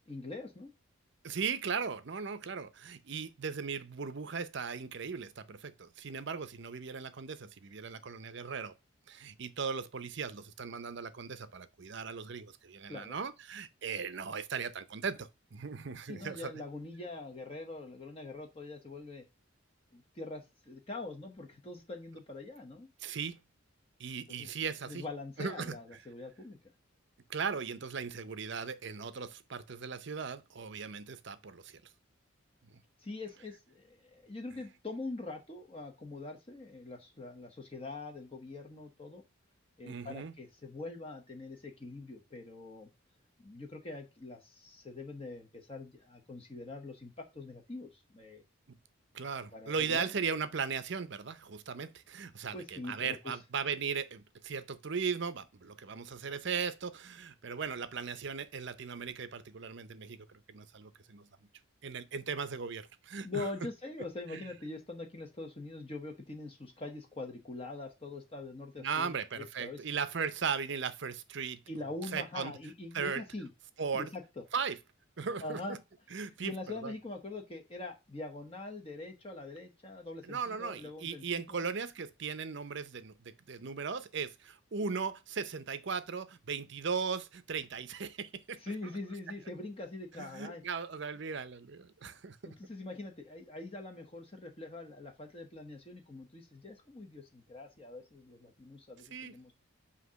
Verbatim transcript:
inglés, ¿no? Sí, claro, no, no, claro. Y desde mi burbuja está increíble, está perfecto. Sin embargo, si no viviera en la Condesa, si viviera en la Colonia Guerrero, y todos los policías los están mandando a la Condesa para cuidar a los gringos que vienen, claro. ¿no? Eh, no estaría tan contento. Sí, no, ya Lagunilla, Guerrero, la Colonia Guerrero todavía se vuelve tierras de caos, ¿no? Porque todos están yendo para allá, ¿no? Sí, y, y sí es así. Desbalancea la, la seguridad pública. Claro, y entonces la inseguridad en otras partes de la ciudad obviamente está por los cielos. Sí, es, es yo creo que toma un rato acomodarse la, la, la sociedad, el gobierno, todo, eh, uh-huh. para que se vuelva a tener ese equilibrio, pero yo creo que las, se deben de empezar a considerar los impactos negativos. Eh, Claro, lo ideal sería una planeación, ¿verdad? Justamente. O sea, pues de que, sí, a ver, pues... va, va a venir cierto turismo, va, lo que vamos a hacer es esto, pero bueno, la planeación en Latinoamérica y particularmente en México creo que no es algo que se nos da mucho, en, el, en temas de gobierno. No, yo sé, o sea, imagínate, yo estando aquí en Estados Unidos, yo veo que tienen sus calles cuadriculadas, todo está de norte a sur. Ah, hombre, perfecto. Y la First Avenue, y la First Street, y la una, Second, ajá, y, y Third, Fourth, Five. Ajá. Sí, en la Ciudad de México me acuerdo que era diagonal, derecho, a la derecha, doble sentido. No, no, no. Y, y en colonias que tienen nombres de, de, de números es uno, sesenta y cuatro, veintidós, treinta y seis. Sí, sí, sí, sí, se brinca así de caray. No, o sea, olvídalo, olvídalo. Entonces, imagínate, ahí, ahí a lo mejor se refleja la, la falta de planeación y como tú dices, ya es como idiosincrasia, a veces los latinos a veces sí. tenemos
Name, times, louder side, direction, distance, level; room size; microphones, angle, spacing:
voice 1, 0.1-0.7 12.9-13.1 16.1-19.3 19.9-22.9 24.3-24.5 24.8-26.6 33.0-39.2 39.8-42.9 43.4-48.4 49.5-50.1 52.5-53.4 63.2-69.8 71.7-73.5 73.9-74.4 75.4-75.8 76.4-81.6 88.6-90.6 92.4-99.5, left 2 dB, 25° left, 1.0 m, -43 dB
voice 2, 1.2-8.7 9.1-16.5 23.0-23.4 24.0-25.0 25.4-25.8 27.3-31.8 32.7-32.8 39.9-40.3 48.7-48.8 49.1-61.3 61.8-63.5 64.3-64.4 68.8-71.6 72.1-72.6 72.9-73.2 73.8-74.1 74.5-74.8 75.2-75.8 76.1-76.5 76.8-76.9 80.2-88.6 90.2-92.5 99.1-99.4, right 5 dB, 55° right, 0.6 m, -38 dB
8.0 x 2.9 x 6.2 m
head